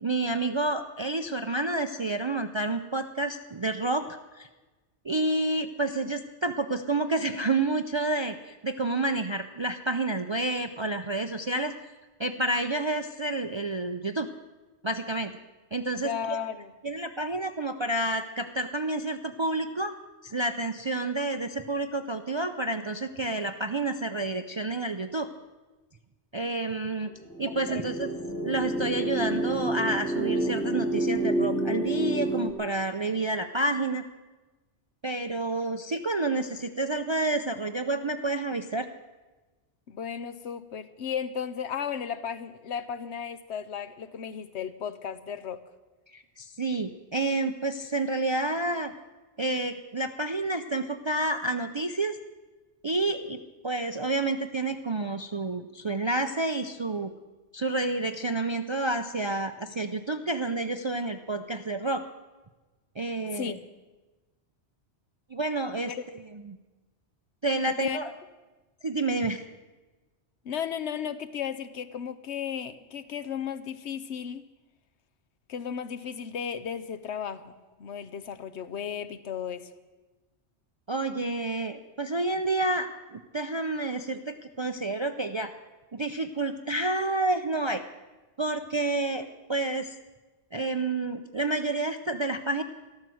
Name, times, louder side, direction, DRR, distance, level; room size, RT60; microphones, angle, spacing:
voice 1, 0.0-4.1 4.3-4.5 5.0-11.7 12.2-14.3 14.8-15.3 15.7-16.4 16.8-20.0 20.2-25.3 26.3-27.1 27.4-28.1 28.4-34.0 35.0-38.9 46.1-48.9 49.4-52.2 52.8-53.4 53.6-57.1 57.5-62.0 63.0-63.6 65.3-65.9 66.5-66.6 67.4-68.1 68.8-69.4 80.9-85.5 85.9-87.8 88.4-89.9 90.5-92.6, right 2 dB, 40° right, 8 dB, 0.4 m, -29 dB
voice 2, 16.0-16.7 27.7-27.8 39.9-45.6 63.2-63.6 65.9-66.0 67.7-68.0 70.4-74.5 75.5-77.5 77.8-79.7, left 8 dB, 75° left, 12 dB, 1.1 m, -34 dB
sound 1, 27.2-32.5, right 1 dB, 5° left, 0.8 m, -29 dB
13.5 x 12.5 x 7.7 m, 1.2 s
omnidirectional pair, 1.2 m